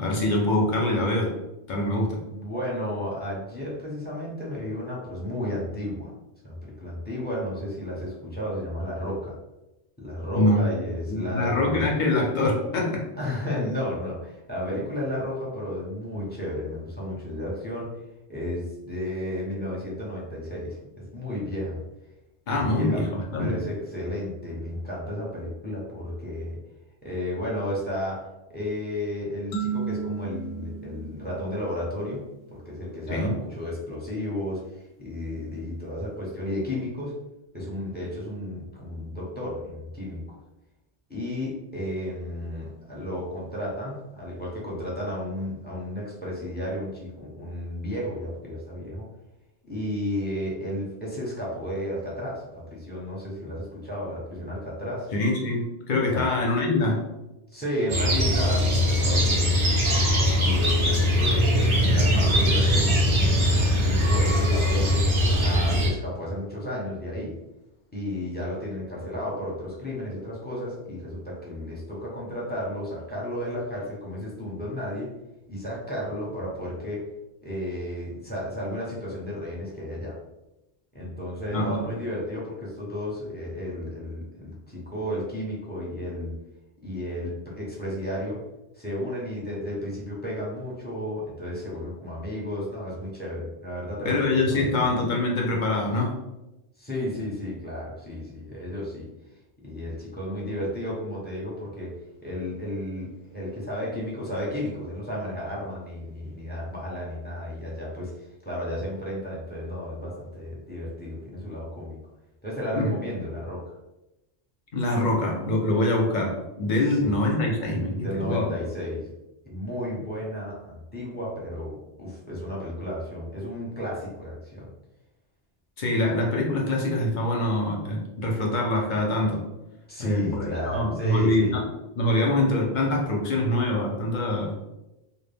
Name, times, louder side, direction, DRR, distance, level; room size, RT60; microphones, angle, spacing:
voice 1, 0.0-1.3 1.7-2.1 10.4-10.7 11.1-13.0 22.5-23.5 33.1-33.3 55.1-57.0 81.5-81.8 94.0-96.2 112.8-112.9 114.7-118.5 125.8-129.4 130.0-131.6 132.0-134.6, left 1 dB, 55° left, -1 dB, 0.6 m, -24 dB
voice 2, 2.3-6.1 6.4-9.3 10.0-11.8 13.2-17.9 18.3-21.8 22.5-23.0 23.4-26.6 27.0-28.2 28.5-32.2 32.6-37.1 37.5-40.4 41.1-49.1 49.6-55.1 56.1-56.4 57.5-59.6 60.4-65.0 65.4-67.3 67.9-75.1 75.5-77.0 77.4-80.2 80.9-86.3 86.8-88.4 88.7-94.2 94.5-94.8 96.8-99.1 99.6-101.9 102.2-112.0 112.4-113.6 116.9-117.2 118.0-119.1 119.4-124.7 129.9-131.6 132.2-132.3, left 1 dB, 10° left, -6 dB, 0.5 m, -33 dB
sound 1, 29.5-32.2, right 6 dB, 90° left, 0.9 m, -34 dB
sound 2, 57.9-65.9, equal, 50° right, 0.3 m, -21 dB
2.2 x 2.1 x 3.3 m, 0.96 s
omnidirectional pair, 1.2 m